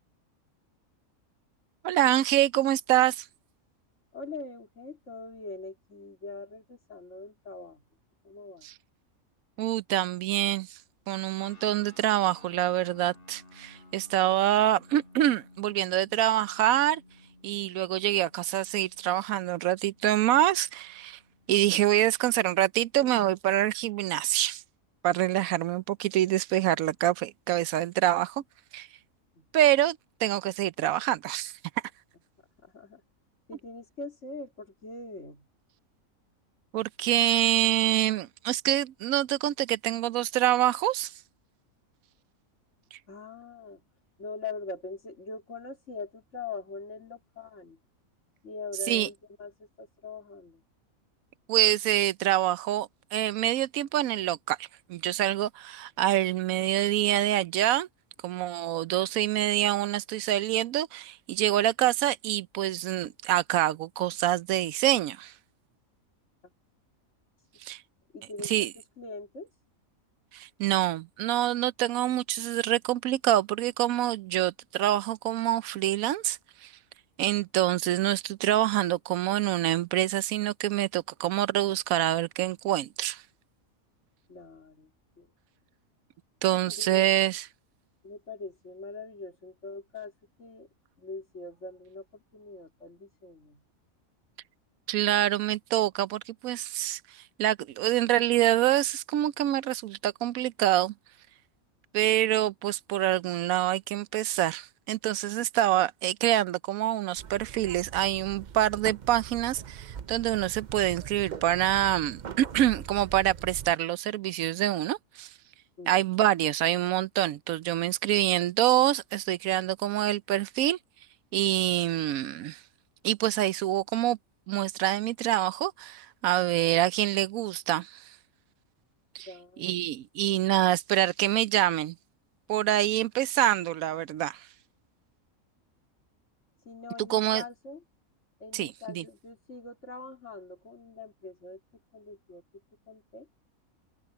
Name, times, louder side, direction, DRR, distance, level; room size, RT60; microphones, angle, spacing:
voice 1, 1.8-3.3 8.6-8.7 9.6-10.8 11.1-17.0 17.4-21.2 21.5-24.6 25.0-28.4 28.7-28.9 29.5-31.5 36.7-41.1 42.9-43.0 48.9-49.1 51.5-57.9 58.2-65.3 67.6-67.8 68.4-68.7 70.3-76.7 77.2-83.2 86.4-87.4 94.9-100.9 101.9-115.3 115.9-120.8 121.3-122.6 123.0-124.2 124.5-128.0 129.1-129.3 129.6-131.9 132.5-134.5 137.0-137.4 138.5-139.0, right 13 dB, 80° right, 1.0 m, -26 dB
voice 2, 4.1-7.8 8.2-8.7 29.4-29.5 32.6-33.0 33.5-35.5 43.1-43.8 44.2-47.8 48.4-50.6 68.1-68.7 69.0-69.5 84.3-84.9 85.2-85.3 86.7-87.2 88.0-90.1 90.4-90.7 91.0-93.6 115.8-115.9 129.3-129.8 136.7-137.8 138.4-141.6 141.9-142.4 142.9-143.3, left 3 dB, 55° left, 3.6 m, -42 dB
sound 1, 11.4-22.3, left 2 dB, 40° left, 4.4 m, -56 dB
sound 2, 107.2-113.7, right 8 dB, 50° right, 0.5 m, -42 dB
open air
omnidirectional pair, 1.4 m